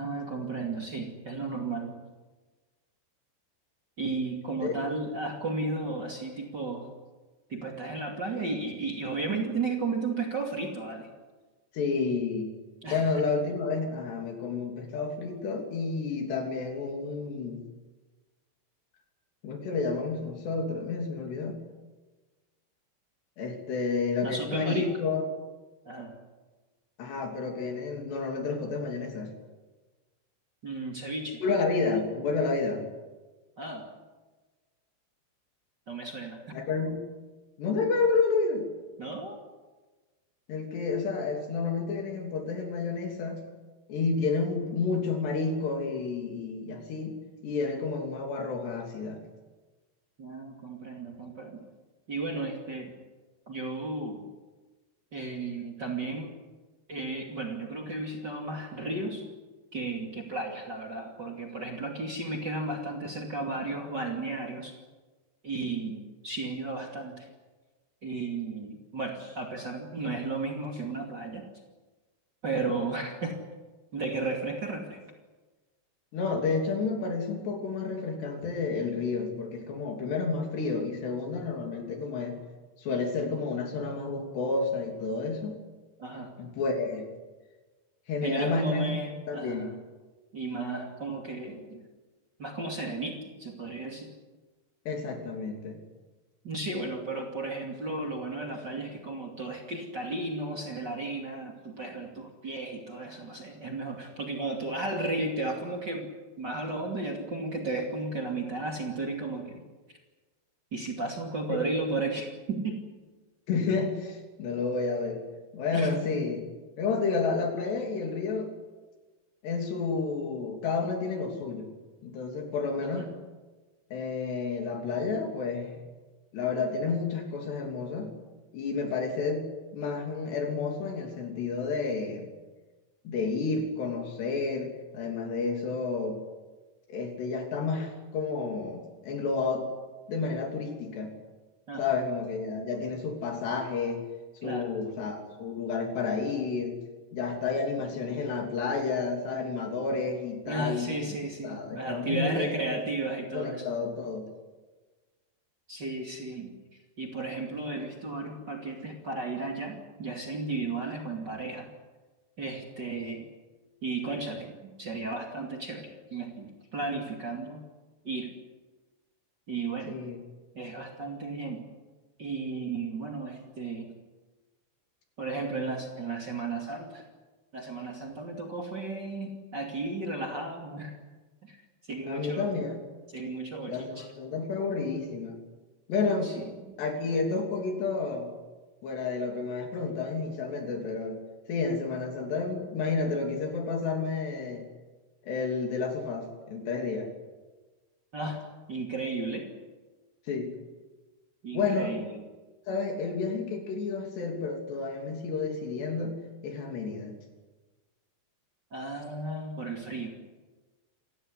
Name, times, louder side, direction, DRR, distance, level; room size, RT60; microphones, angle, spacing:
voice 1, 0.0-2.0 4.0-6.9 7.5-11.1 12.8-13.3 24.2-24.9 25.9-26.2 30.6-31.4 33.6-33.9 35.9-36.6 39.0-39.4 50.2-51.7 52.1-52.9 53.5-54.2 55.1-56.3 56.9-59.2 59.7-64.8 65.4-67.3 68.0-71.4 72.4-73.4 73.9-75.0 86.0-86.3 88.2-89.7 90.3-91.8 92.4-94.1 96.4-106.1 106.4-109.6 109.9-110.0 110.7-112.8 115.7-116.0 122.8-123.1 141.7-142.0 144.4-144.7 150.4-153.6 155.7-156.6 157.0-161.7 162.4-163.3 163.8-167.6 168.0-168.3 169.5-169.9 170.5-171.7 172.2-173.9 175.2-177.0 177.5-181.0 181.4-181.6 181.8-182.5 183.1-184.1 186.2-186.8 198.1-198.4 198.7-199.5 201.4-202.2 208.7-210.1, right 3 dB, 30° right, 1 dB, 2.5 m, -34 dB
voice 2, 11.7-12.6 12.9-17.6 19.4-21.6 23.4-25.2 27.0-29.3 31.4-32.9 36.5-37.1 37.6-38.7 40.5-43.5 43.9-49.2 76.1-82.4 82.8-85.6 86.4-87.1 88.1-89.0 89.3-89.7 94.9-95.8 111.5-111.6 113.5-115.3 115.5-116.4 116.8-118.5 119.4-121.7 122.0-123.1 123.9-125.8 126.3-128.1 128.5-132.3 133.1-136.2 136.9-139.7 140.1-141.2 141.8-144.0 144.4-146.8 147.1-150.9 151.4-152.8 153.3-154.3 169.9-170.2 182.0-182.8 183.7-185.4 185.9-186.4 186.8-188.3 188.8-191.2 191.5-194.6 195.2-197.1 200.3-200.5 201.5-201.9 202.7-207.1, left 4 dB, 80° left, 3 dB, 5.3 m, -30 dB
28.0 x 15.0 x 9.7 m, 1.3 s
omnidirectional pair, 4.8 m